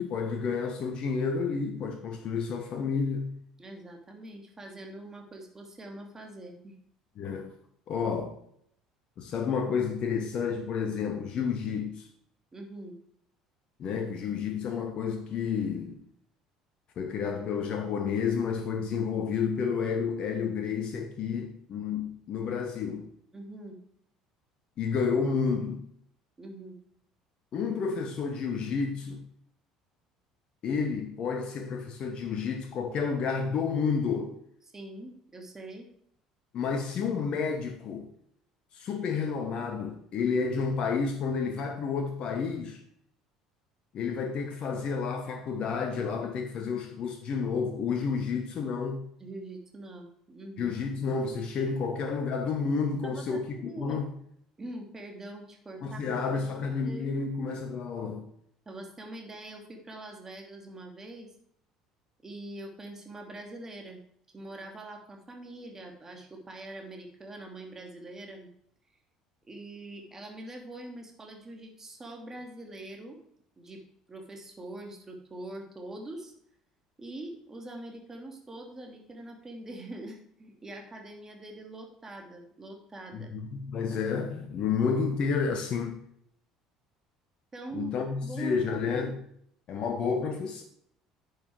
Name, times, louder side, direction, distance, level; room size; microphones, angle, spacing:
voice 1, 0.0-3.3 7.2-7.5 7.9-8.4 9.2-12.1 13.8-16.0 17.0-23.1 24.8-25.8 27.5-29.2 30.6-34.3 36.5-38.1 38.7-42.8 43.9-49.0 50.6-54.1 55.8-58.2 83.1-86.0 87.7-89.2 89.7-90.6, left 5 dB, 45° left, 1.1 m, -30 dB
voice 2, 3.6-6.8 12.5-13.0 23.3-23.8 26.4-26.8 34.7-35.9 49.2-50.8 53.0-54.0 54.6-56.5 56.8-57.1 58.7-61.3 62.2-64.0 64.3-68.5 69.4-73.2 73.6-73.8 74.1-76.3 77.0-83.3 87.5-87.9 88.2-88.8, right 2 dB, 20° right, 2.6 m, -43 dB
10.5 x 6.8 x 4.7 m
figure-of-eight pair, 60°, 2 cm